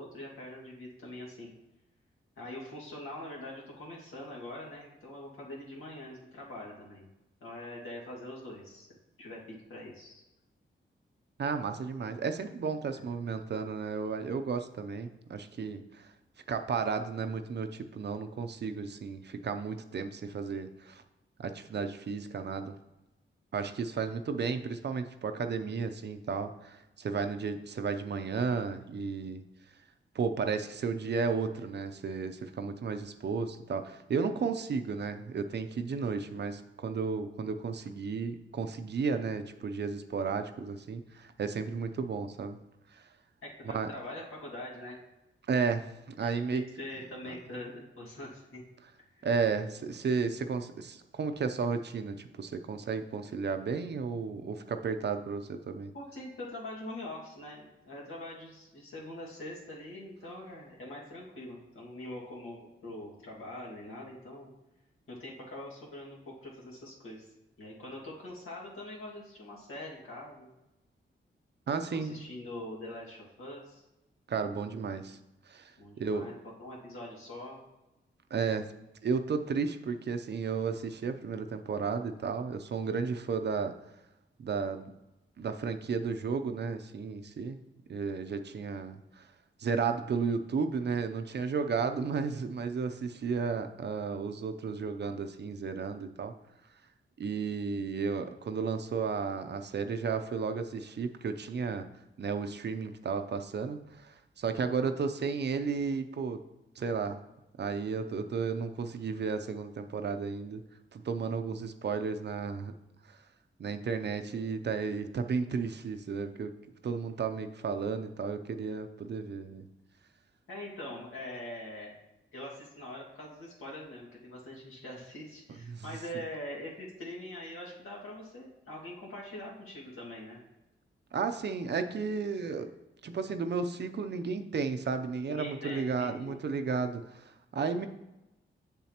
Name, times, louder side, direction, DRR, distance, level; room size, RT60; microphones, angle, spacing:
voice 1, 0.0-1.5 2.4-7.0 7.4-8.9 9.2-10.2 12.9-13.0 43.4-45.0 46.2-48.6 49.1-49.3 55.9-64.5 65.1-67.3 67.6-70.5 71.9-73.8 75.8-76.3 76.6-77.6 120.5-121.9 122.3-130.4 132.5-132.7 135.2-136.4, left 1 dB, 85° left, -4 dB, 2.0 m, -43 dB
voice 2, 11.4-16.1 16.5-21.0 21.4-22.7 23.5-29.4 30.1-42.6 42.9-43.0 43.7-43.9 45.5-46.6 47.3-47.4 49.2-55.9 71.7-72.3 74.3-75.2 75.5-75.7 76.0-76.3 78.3-78.7 79.0-83.7 84.4-84.9 85.4-87.6 87.9-89.3 89.6-96.3 97.2-101.9 102.2-106.4 106.8-107.2 107.6-110.6 110.9-112.7 113.1-113.2 113.6-116.5 116.8-119.7 125.7-126.0 131.1-132.7 133.0-137.9, right 5 dB, 55° right, 8 dB, 0.5 m, -33 dB
7.4 x 7.1 x 2.9 m, 0.97 s
wide cardioid pair, 90°, 21 cm